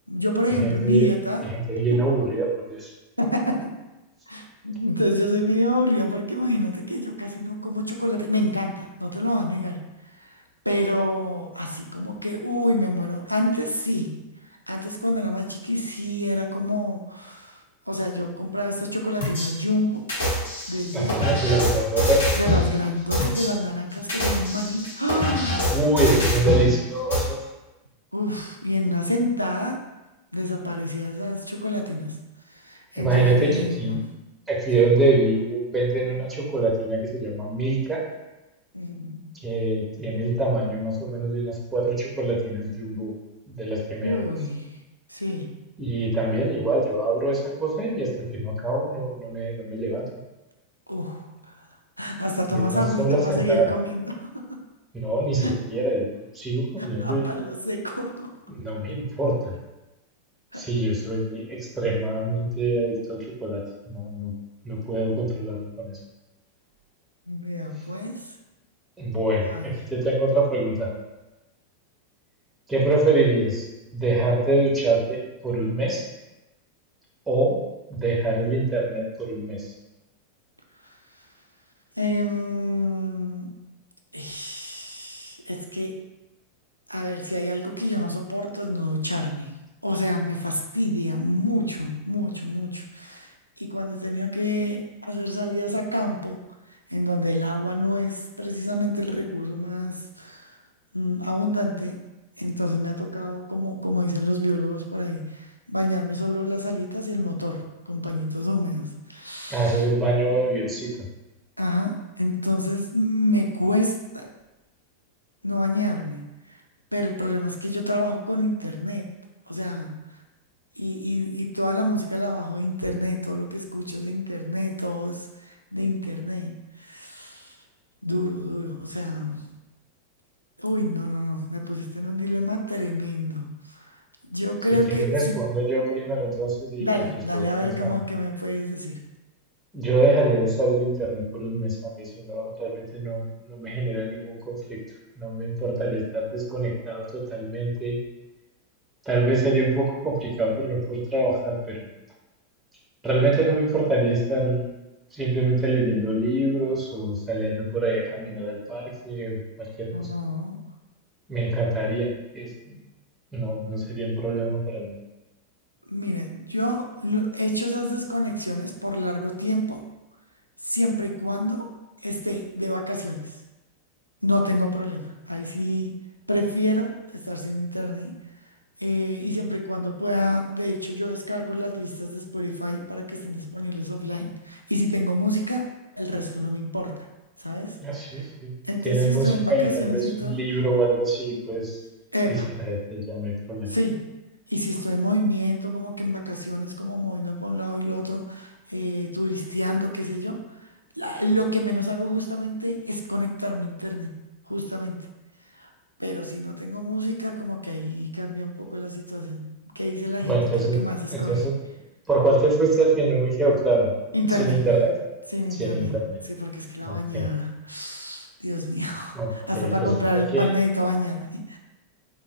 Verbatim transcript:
Yo por En ejemplo, mi gente, dieta, gente bien aburrida, por Dios. entonces yo soy medio aburrido porque imagínate que yo casi no como chocolate, me encanta, no te lo voy a negar, pero así como que, uy, me muero. Antes sí, antes cuando era más chiqui sí era como, o sea, yo compraba estos chocolates Jumbo, de Ajá, sí, los chocolate, tradicional, de las naranjas que son más, ¡ay! uy, esos son deliciosos. Uf, y en una sentada desaparecían esas chocolatinas. Imagínate que aquí, Increíble. aquí donde vivo venden una chocolatina que se llama Milka, Mm. que tiene el tamaño más o menos de unas cuatro chocolatinas Jumbo de las que me hablas. Uy, sí. Y también igual, yo abro esa cosa y hasta que no acabo no, no me, no me levanto. Uf, hasta De tomas una sola agüita para seguir sentada. comiendo. No, ni siquiera, yo sigo comiendo A y palo seco. no me importa. Sí, yo soy extremadamente adicto al chocolate. No, no, no puedo controlarme con eso. Mira, pues, Bueno, a ver. aquí te tengo otra pregunta. ¿Qué preferirías? ¿Dejar de ducharte por un mes o dejar el internet por un mes? Em, es que, a ver, si hay algo que yo no soporto es no ducharme. O sea, me fastidia mucho, mucho, mucho. Y cuando tenía que hacer salidas a campo, en donde el agua no es precisamente el recurso más mm, abundante, entonces me ha tocado, como, como dicen los biólogos por ahí, bañarme solo las alitas y el motor con pañitos húmedos. Hacer un baño de avioncito. Ajá, entonces me cuesta no bañarme, pero el problema es que yo trabajo con internet, o sea, y, y, y toda la música la bajo de internet, todo lo que escucho es de internet, todo es de internet, duro, duro, o sea, uy, no, no, no, me pusiste en un dilema tremendo. Yo Si creo quieres que, respondo yo primero entonces y dale, aquí dale estoy a ver cómo pensando. que me puedes decir. Yo dejaría de usar el internet por un mes, a mí eso no, realmente no, no me genera ningún conflicto. No me importaría estar desconectado totalmente. Tal vez sería un poco complicado por no poder trabajar, pero realmente no me importaría estar simplemente leyendo libros o saliendo por ahí a caminar al parque o cualquier cosa. No, Me encantaría. Es, no, no sería un problema para mí. miren, yo lo- he hecho esas desconexiones por largo tiempo, siempre y cuando esté de vacaciones. No tengo problema. Ahí sí prefiero estar sin internet. Eh, y siempre y cuando pueda, de hecho yo descargo las listas de Spotify para que estén disponibles offline. Y si tengo música, el resto no me importa, ¿sabes? Así, sí. Entonces Tienes si estoy en música y tal vez un vacaciones, libro o algo así, pues epa, distraerte, ya no hay problema. sí. Y si estoy en movimiento, como que en vacaciones, como moviendo por un lado y el otro, eh, turisteando, qué sé yo, la- lo que menos hago justamente es conectarme a internet, justamente. Pero si no tengo música, como que ahí cambia un poco la situación. ¿Qué dice la Bueno, gente? ¿Tú qué entonces, más entonces, escoges? ¿por cuál te fuiste al final? No me quedó claro. ¿Sin Internet. internet? Sin Sin internet. internet. Sí, porque es que la Ok, mañana, Dios mío, ok, hasta para pues comprar mira el que pañito bañarme.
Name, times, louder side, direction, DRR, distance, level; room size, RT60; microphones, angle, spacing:
voice 1, 0.1-1.4 1.9-2.1 3.2-3.8 4.3-9.8 10.2-10.3 10.7-14.2 14.7-17.6 17.9-20.1 20.7-21.2 22.4-25.7 26.1-26.3 28.1-29.8 30.3-32.2 32.5-34.2 38.7-39.4 44.0-44.8 45.1-45.5 50.9-51.3 52.0-54.4 55.4-55.6 56.8-58.3 60.5-60.7 67.3-68.3 69.5-69.8 82.0-83.6 84.1-86.0 86.9-96.4 96.9-100.5 100.9-102.0 102.4-109.9 111.6-114.3 115.4-116.2 116.9-119.1 119.5-120.0 120.8-127.5 128.0-129.5 130.6-133.9 134.3-135.4 136.8-139.0 159.9-160.7 165.9-169.8 170.6-171.7 172.0-173.3 174.2-175.9 176.3-178.2 178.8-185.7 186.0-187.1 187.4-187.8 188.1-188.2 188.6-190.4 192.1-192.5 193.7-194.1 194.5-200.4 201.0-204.2 204.5-205.0 205.6-205.7 206.0-209.5 209.8-211.5 214.1-214.6 215.3-215.9 216.3-221.6, left 1 dB, 90° right, 2 dB, 0.3 m, -27 dB
voice 2, 0.6-1.1 1.4-2.9 20.9-22.3 25.7-27.4 33.0-34.0 34.5-38.0 39.4-43.1 43.5-44.3 45.8-50.0 52.5-53.7 54.9-57.4 58.5-59.5 60.5-64.3 64.6-66.0 69.0-70.9 72.7-73.7 73.9-76.1 77.3-77.6 77.9-79.7 109.5-110.9 134.9-137.0 137.3-138.0 139.7-144.8 145.2-148.0 149.1-151.9 153.0-154.7 155.1-160.1 161.3-162.1 162.3-162.8 163.3-165.0 187.8-188.5 188.8-191.8 192.3-192.4 192.7-193.8 210.2-210.8 211.1-211.5 212.1-213.9 214.4-214.9 215.6-216.2 216.9-217.3 219.1-219.9 220.1-220.5, right 2 dB, 10° right, -3 dB, 0.9 m, -24 dB
sound 1, 19.2-19.5 20.1-22.7 23.1-23.5 24.0-26.7 27.1-27.2, left 1 dB, 70° left, 1.0 m, -24 dB
3.6 x 2.2 x 3.0 m, 1.0 s
figure-of-eight pair, 90°, 0 cm